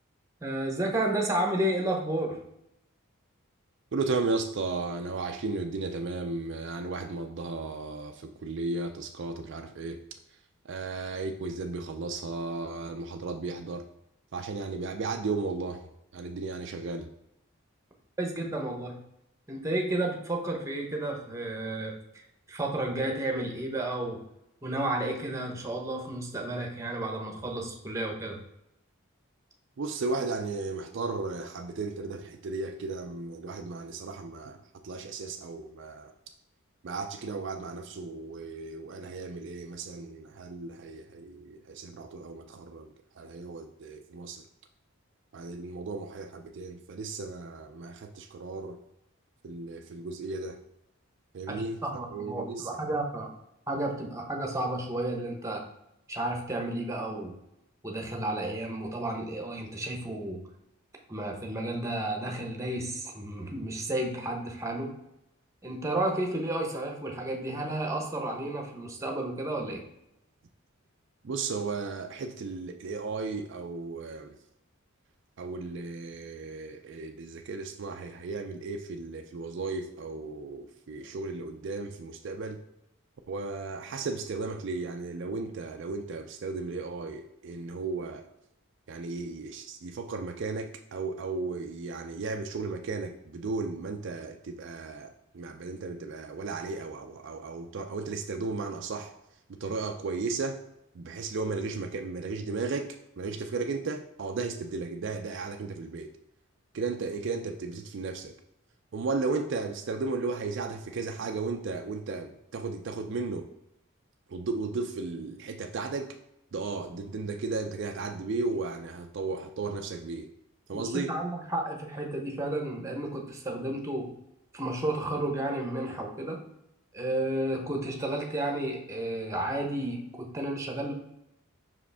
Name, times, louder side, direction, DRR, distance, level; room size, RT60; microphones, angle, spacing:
voice 1, 0.4-2.4 18.2-19.0 19.5-21.9 22.5-24.2 24.6-28.4 51.5-53.3 53.7-55.6 56.1-57.3 57.8-60.4 61.1-64.9 65.6-69.8 120.7-124.0 124.5-126.4 126.9-130.9, right 1 dB, 15° right, 2 dB, 0.9 m, -32 dB
voice 2, 3.9-10.0 10.3-13.9 14.3-17.1 29.8-36.1 36.8-44.5 45.3-48.8 49.4-50.6 51.3-51.8 52.1-52.8 71.2-74.4 75.4-82.6 83.3-88.3 88.9-99.1 99.5-100.6 100.9-106.1 106.7-108.3 108.9-113.5 114.3-116.2 116.5-120.3 120.7-121.1, right 3 dB, 55° right, 5 dB, 0.4 m, -35 dB
5.8 x 4.9 x 3.4 m, 0.84 s
head